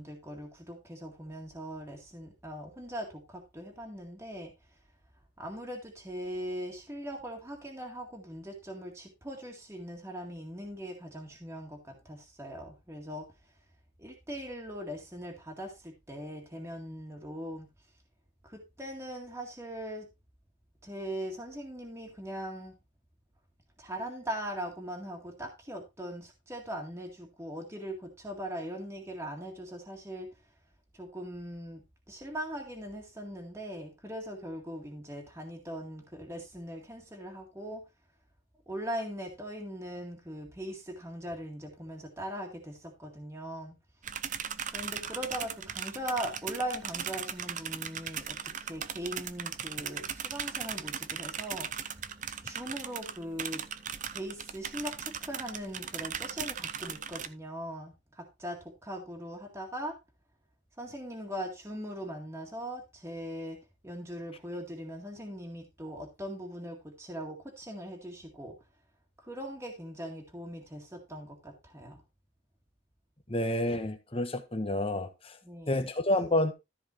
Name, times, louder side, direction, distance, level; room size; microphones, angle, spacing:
voice 1, 0.0-4.5 5.4-13.3 14.0-17.7 18.4-20.1 20.8-22.8 23.8-30.3 30.9-37.8 38.7-43.8 44.7-51.7 52.4-53.7 54.1-60.0 60.8-68.6 69.2-72.0 75.4-75.9, equal, 15° right, 2.1 m, -40 dB
sound 1, 44.0-57.3, right 8 dB, 40° right, 0.6 m, -38 dB
voice 2, 73.3-75.4 75.7-76.5, left 1 dB, 25° left, 1.3 m, -29 dB
13.5 x 4.9 x 4.4 m
head